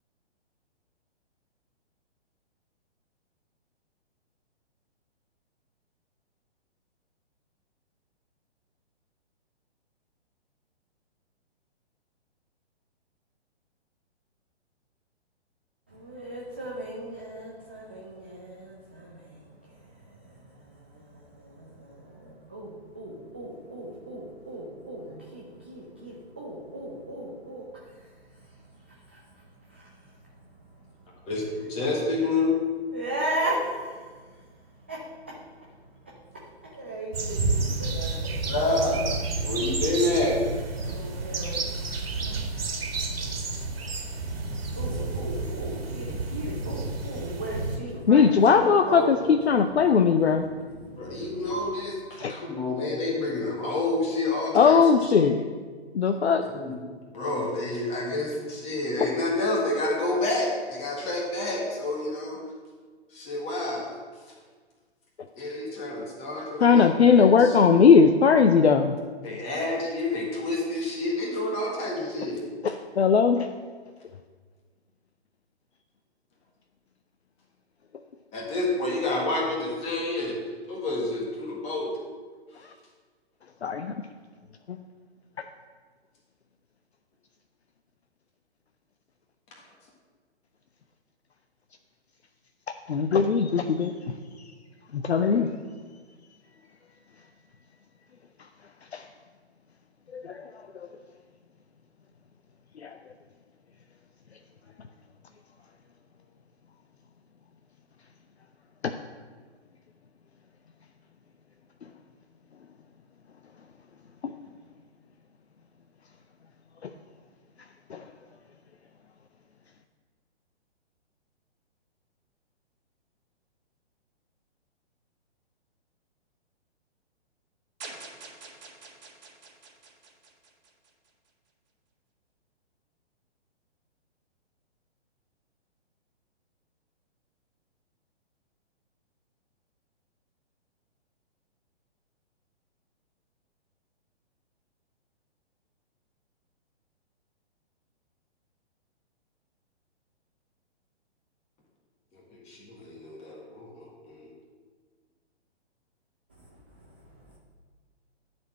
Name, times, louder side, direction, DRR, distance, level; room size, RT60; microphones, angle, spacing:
voice 1, 15.9-31.3 32.9-35.8 36.0-38.6 40.8-49.1 50.3-51.7 156.4-157.4, right 1 dB, 10° right, -5 dB, 0.3 m, -38 dB
voice 2, 31.3-32.6 38.5-39.0 39.4-40.4 44.9-45.5 51.0-55.3 56.2-56.8 57.1-62.4 63.1-63.9 65.4-67.9 69.2-72.4 78.3-80.4 80.7-81.9 152.1-154.3, left 2 dB, 20° left, -2 dB, 1.6 m, -29 dB
sound 1, 37.1-47.8, right 3 dB, 60° right, 1.9 m, -30 dB
voice 3, 48.1-50.5 52.2-52.3 54.5-55.4 55.9-56.4 66.6-69.0 72.6-73.5 82.6-82.7 83.6-83.9 84.7-84.8 85.4-85.5 92.9-94.1 94.9-95.5 98.9-99.1 100.1-100.9 102.8-103.0 108.8-108.9 114.2-114.3 116.8-116.9 117.9-118.0, left 6 dB, 70° left, 7 dB, 0.6 m, -20 dB
sound 2, 127.8-131.1, right 4 dB, 40° right, 1.5 m, -46 dB
10.5 x 4.4 x 7.4 m, 1.5 s
figure-of-eight pair, 125°, 34 cm